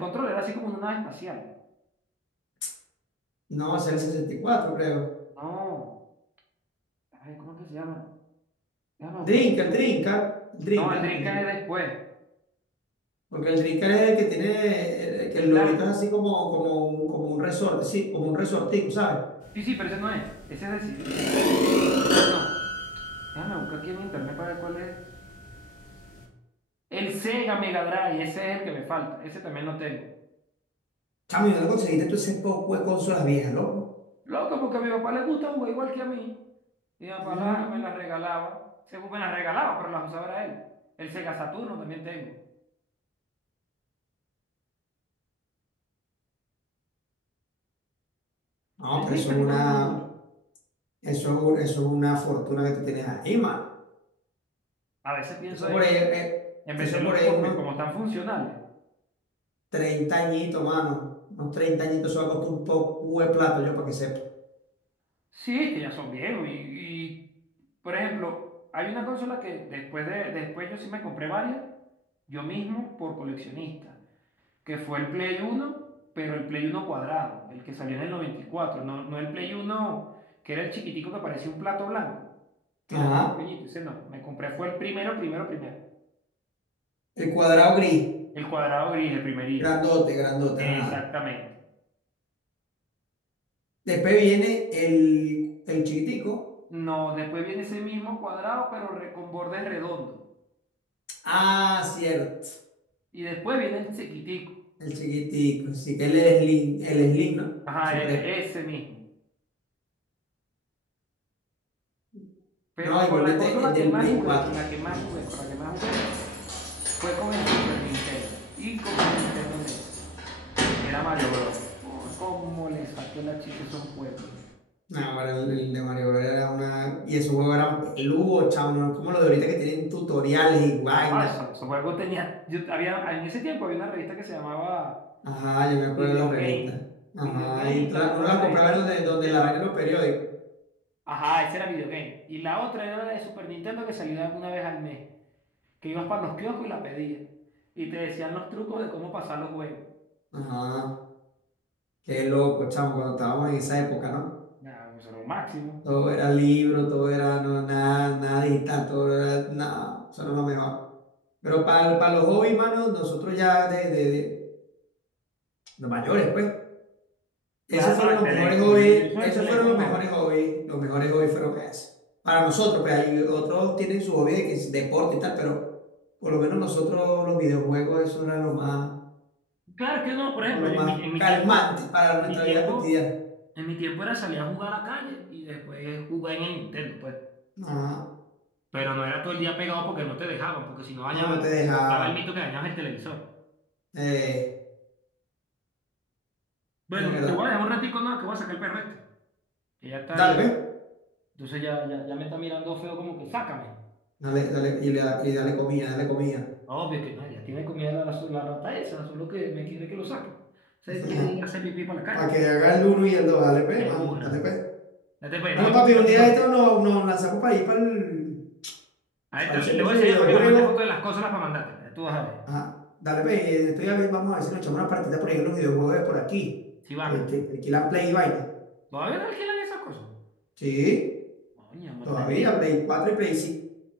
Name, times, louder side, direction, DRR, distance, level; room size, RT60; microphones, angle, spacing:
voice 1, 0.0-1.5 5.4-5.9 7.2-8.1 9.0-9.3 9.7-9.8 10.8-12.0 15.4-16.0 19.5-21.6 22.0-22.5 23.3-25.0 26.9-30.1 34.3-36.3 37.0-38.6 38.9-40.6 41.0-42.4 49.0-50.0 55.0-55.8 56.7-58.6 65.3-67.2 67.8-68.4 68.7-71.6 72.3-73.9 74.7-75.8 76.2-80.0 80.4-82.3 82.9-85.8 88.3-89.6 90.6-91.5 96.7-100.2 103.1-104.5 107.7-109.0 112.8-116.0 117.0-119.9 120.8-124.2 130.9-134.9 136.0-136.7 137.2-139.5 141.1-145.0 145.8-147.2 147.8-149.9 154.6-155.8 167.7-170.0 179.8-181.6 182.2-182.9 183.6-187.1 188.7-191.4 191.7-193.2 196.9-198.9 199.8-200.4 201.4-203.7 206.7-210.4 210.8-212.3 213.8-214.4 215.2-215.8 216.1-216.3 219.3-222.4 226.9-227.3 228.9-230.1 231.6-232.6, right 1 dB, 10° right, 0 dB, 0.5 m, -31 dB
voice 2, 3.5-5.1 9.2-10.3 10.5-11.3 13.3-19.2 31.3-33.8 37.2-37.8 48.8-50.0 51.0-53.6 55.6-56.3 56.8-57.5 59.7-61.1 61.4-64.1 82.9-83.3 87.2-88.0 89.6-90.9 93.9-95.4 95.7-96.4 101.2-102.3 104.8-107.5 108.0-108.2 112.1-112.2 112.8-114.4 124.9-131.3 135.2-136.5 137.1-140.1 150.3-150.9 152.1-154.2 155.8-160.7 161.4-164.4 165.8-166.5 167.7-171.8 172.2-175.6 176.2-178.9 180.5-180.9 181.2-183.1 187.6-188.0 191.1-192.1 193.9-194.4 197.0-197.4 200.1-200.5 204.2-206.4 211.0-211.3 212.1-214.6 215.5-218.4 219.5-220.7 222.5-222.6 223.0-226.5 227.1-228.4 230.6-231.0 232.0-233.5, equal, 75° left, -1 dB, 1.0 m, -23 dB
sound 1, 20.2-20.3 20.9-23.8 24.3-24.4, equal, 45° left, 0.7 m, -24 dB
sound 2, 114.0-124.4, equal, 15° left, 1.3 m, -32 dB
5.0 x 2.6 x 2.9 m, 0.83 s
head